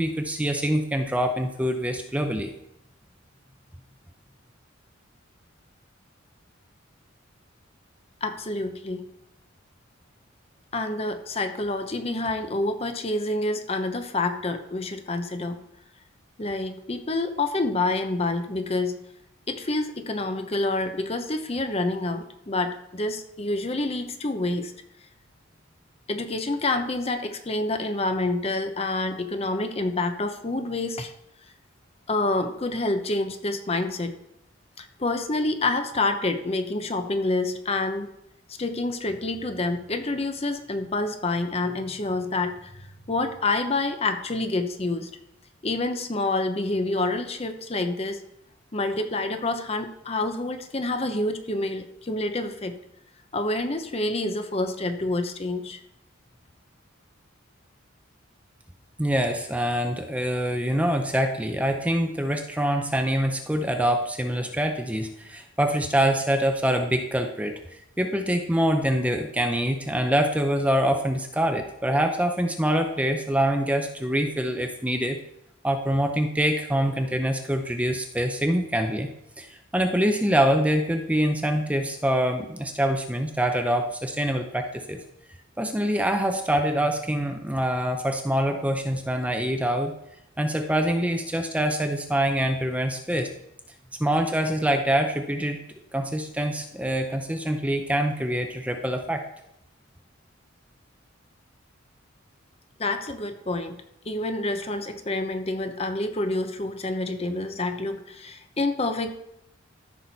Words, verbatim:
we could see a significant drop in food waste globally. Absolutely. And the psychology behind overpurchasing is another factor we should consider. Like, people often buy in bulk because it feels economical or because they fear running out, but this usually leads to waste. Education campaigns that explain the environmental and economic impact of food waste uh, could help change this mindset. Personally, I have started making shopping lists and sticking strictly to them. It reduces impulse buying and ensures that what I buy actually gets used. Even small behavioral shifts like this, multiplied across hun- households, can have a huge cumul- cumulative effect. Awareness really is the first step towards change. Yes, and uh, you know exactly. I think the restaurants and events could adopt similar strategies. Buffet style setups are a big culprit. People take more than they can eat, and leftovers are often discarded. Perhaps offering smaller plates, allowing guests to refill if needed, or promoting take home containers could reduce space significantly. On a policy level, there could be incentives for establishments that adopt sustainable practices. Personally, I have started asking uh, for smaller portions when I eat out, and surprisingly, it's just as satisfying and prevents waste. Small choices like that, repeated consistent, uh, consistently, can create a ripple effect. That's a good point. Even restaurants experimenting with ugly produced fruits and vegetables that look imperfect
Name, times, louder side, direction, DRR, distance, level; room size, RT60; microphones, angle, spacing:
voice 1, 0.0-2.5 59.0-67.6 68.0-75.2 75.6-79.1 79.4-85.0 85.6-89.9 90.4-93.3 94.0-95.6 95.9-99.2, equal, 5° right, 5 dB, 0.6 m, -25 dB
voice 2, 8.2-9.1 10.7-15.6 16.4-19.0 19.5-24.7 26.1-31.1 32.1-34.2 34.8-38.1 38.6-42.8 43.1-45.1 45.6-48.2 48.7-52.7 53.3-55.8 102.8-109.2, left 2 dB, 30° left, 7 dB, 0.8 m, -28 dB
14.0 x 6.1 x 4.1 m, 0.81 s
head